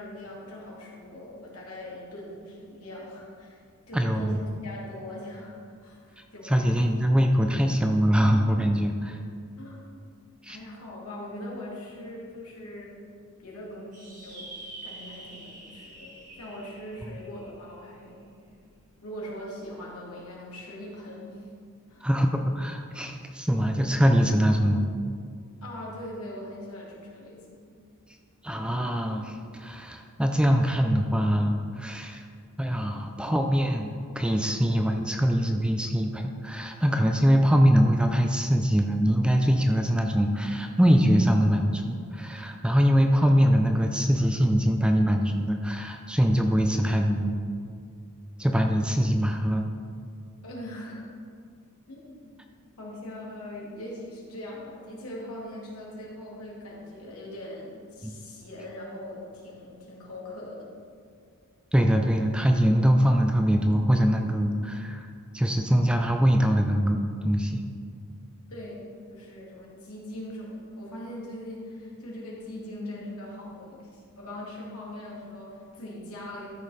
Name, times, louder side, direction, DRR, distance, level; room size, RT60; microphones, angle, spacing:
voice 1, 0.0-3.6 3.9-6.7 9.6-9.9 10.5-12.9 13.4-14.5 14.8-18.3 19.0-21.5 21.9-22.1 25.6-27.6 43.2-43.3 50.4-51.1 51.9-52.4 52.8-60.7 68.5-68.8 69.1-76.5, left 1 dB, 75° left, -4 dB, 2.3 m, -41 dB
voice 2, 3.9-4.4 6.4-9.2 10.4-10.6 22.0-24.9 28.4-32.2 32.6-47.4 48.4-49.6 58.0-58.2 61.7-65.1 65.3-67.6, equal, 5° right, 4 dB, 0.4 m, -23 dB
sound 1, 13.9-18.7, right 2 dB, 35° right, 2.1 m, -46 dB
12.5 x 5.2 x 4.1 m, 2.2 s
head